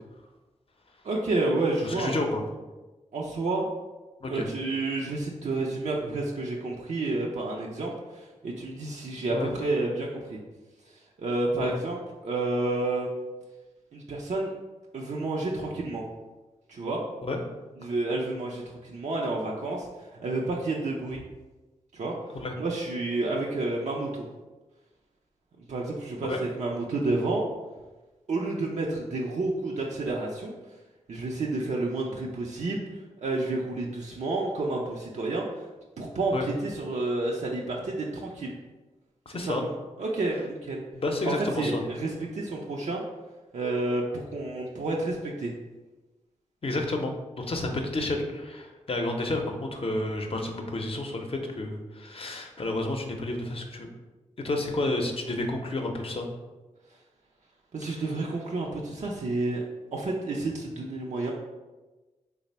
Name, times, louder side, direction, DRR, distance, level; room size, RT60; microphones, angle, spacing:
voice 1, 1.0-2.1 3.1-3.7 4.3-10.4 11.2-13.1 13.9-14.5 14.9-16.0 16.7-17.0 17.8-19.9 20.2-21.2 21.9-22.1 22.6-24.2 25.7-27.4 28.3-30.5 31.1-32.8 33.2-35.5 36.0-38.5 39.3-40.8 41.3-43.0 43.5-45.5 57.7-59.6 59.9-61.3, right 2 dB, 65° right, -3 dB, 0.5 m, -30 dB
voice 2, 1.8-2.4 4.2-4.5 9.3-9.5 11.6-11.7 17.2-17.4 22.3-22.5 26.2-26.4 36.3-36.5 39.3-39.6 40.9-41.8 46.6-53.9 54.4-56.3 57.8-58.0, left 2 dB, 50° left, 3 dB, 0.6 m, -30 dB
3.2 x 2.0 x 4.2 m, 1.2 s
cardioid pair, 45°, 13 cm